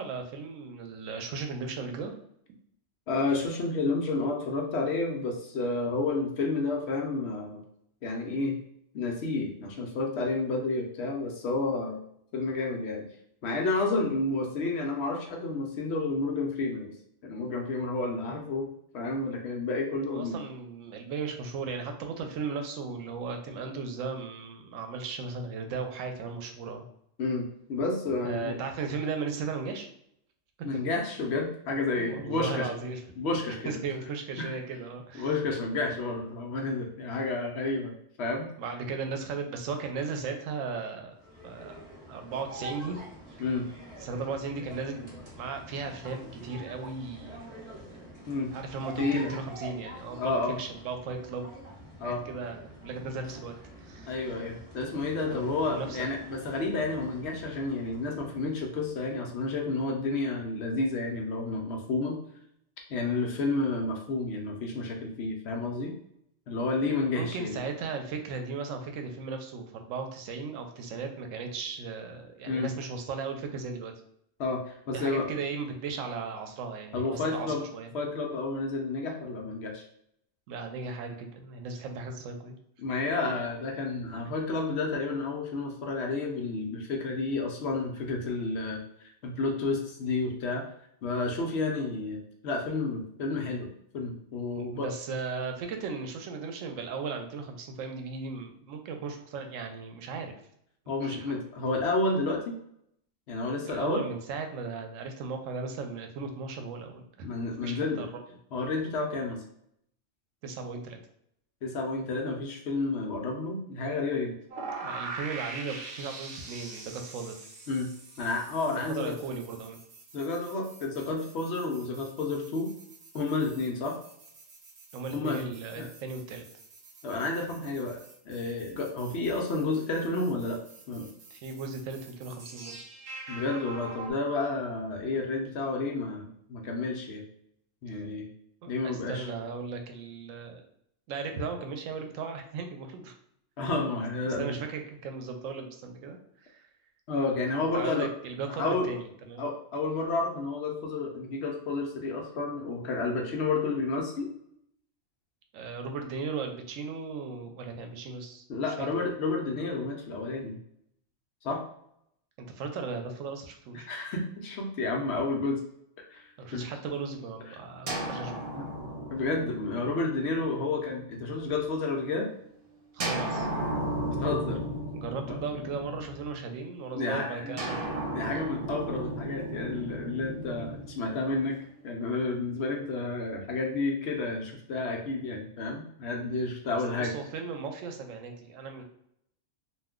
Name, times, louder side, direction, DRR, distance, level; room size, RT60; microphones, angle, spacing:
voice 1, 0.0-2.1 20.1-26.9 28.2-29.9 32.0-33.0 33.6-35.3 38.6-41.2 41.4-43.0 43.3-43.4 44.0-48.2 48.5-51.5 52.0-54.2 55.3-56.1 67.0-73.9 74.9-77.9 80.5-82.6 94.5-100.3 100.9-101.3 103.7-107.3 107.6-108.1 110.4-111.0 114.8-117.5 118.7-119.8 124.9-126.4 131.3-132.8 137.9-138.0 138.6-140.7 141.1-143.1 144.4-146.7 147.6-149.5 155.5-158.4 158.8-158.9 162.4-163.9 166.4-168.4 172.9-173.5 174.9-177.8 186.9-188.8, right 4 dB, 90° right, 5 dB, 1.0 m, -36 dB
voice 2, 3.1-7.6 8.0-8.6 8.9-12.0 12.3-13.1 13.4-16.9 17.2-20.4 27.2-28.6 30.6-32.7 33.2-33.8 34.4-34.5 35.1-38.5 43.4-43.7 48.3-48.5 49.0-49.3 50.2-50.6 52.0-52.2 54.1-62.2 62.9-65.9 66.5-67.5 72.5-72.7 74.4-75.3 76.9-77.6 77.9-79.8 82.8-90.6 91.0-93.7 93.9-94.9 100.9-102.6 103.3-104.0 107.2-108.1 108.5-109.4 111.6-114.4 117.7-117.9 118.2-119.1 120.1-122.7 123.1-124.0 125.1-125.4 125.8-125.9 127.0-128.0 128.3-130.6 130.9-131.1 133.3-137.2 137.8-138.3 138.7-139.3 143.6-144.6 147.1-148.1 148.6-148.9 149.4-154.3 158.5-160.6 161.4-161.6 163.9-165.6 166.1-166.7 168.5-168.7 169.1-172.3 174.1-174.6 175.3-175.4 176.9-177.6 178.1-181.6 181.8-187.1, left 3 dB, 65° left, 2 dB, 0.8 m, -30 dB
sound 1, 41.1-59.6, equal, 25° right, 1.0 m, -47 dB
sound 2, 114.5-134.1, right 3 dB, 60° right, 0.8 m, -45 dB
sound 3, 167.9-171.7 173.0-176.6 177.6-181.7, right 1 dB, 45° right, 0.5 m, -35 dB
2.5 x 2.1 x 3.5 m, 0.73 s
omnidirectional pair, 1.3 m